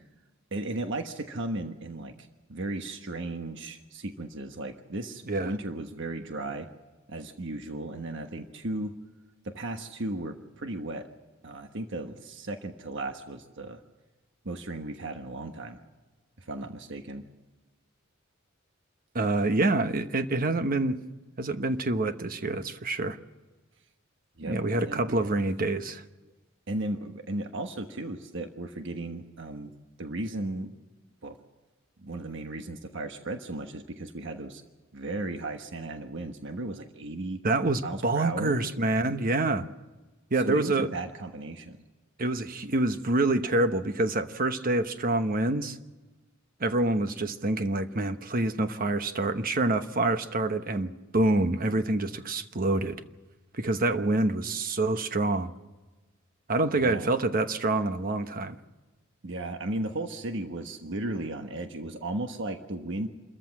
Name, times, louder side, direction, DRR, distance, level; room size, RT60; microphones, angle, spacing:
voice 1, 0.5-6.7 7.1-8.9 9.4-11.1 11.4-13.8 14.4-15.8 16.4-17.2 24.4-25.3 26.7-29.7 30.0-30.7 31.2-31.4 32.0-34.6 34.9-37.4 37.8-38.6 40.4-41.8 56.8-57.1 59.2-63.1, right 2 dB, 60° right, 6 dB, 1.3 m, -35 dB
voice 2, 19.1-21.0 21.4-23.2 24.4-26.0 37.4-39.6 40.3-40.9 42.2-45.8 46.6-53.0 53.5-55.5 56.5-58.6, right 2 dB, 45° right, 9 dB, 1.1 m, -26 dB
27.0 x 14.0 x 7.6 m, 1.2 s
head